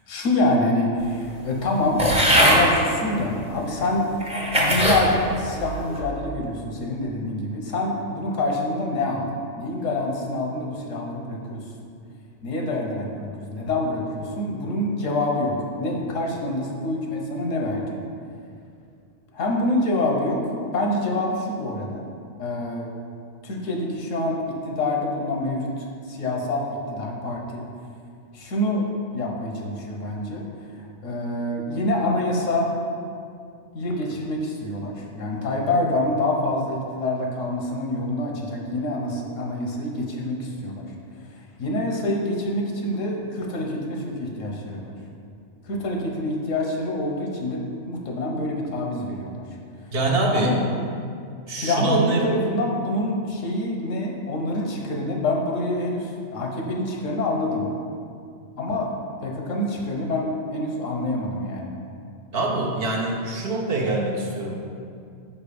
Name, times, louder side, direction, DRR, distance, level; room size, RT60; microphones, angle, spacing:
voice 1, 0.1-4.1 4.5-9.3 9.6-11.6 12.4-17.8 19.3-20.4 20.7-22.0 22.4-22.9 23.4-27.6 28.3-28.9 29.1-30.4 31.0-32.7 33.7-40.8 41.6-44.9 45.6-49.4 50.3-50.6 51.5-57.7 58.6-58.9 59.2-61.7, left 1 dB, 80° left, 0 dB, 1.2 m, -26 dB
sound 1, 2.0-2.6 3.4-3.5 4.2-5.0 5.6-6.0, equal, 5° right, 0.7 m, -20 dB
voice 2, 49.9-50.5 51.5-52.2 62.3-64.5, right 2 dB, 55° right, -1 dB, 0.8 m, -24 dB
5.0 x 4.3 x 5.1 m, 2.4 s
omnidirectional pair, 1.3 m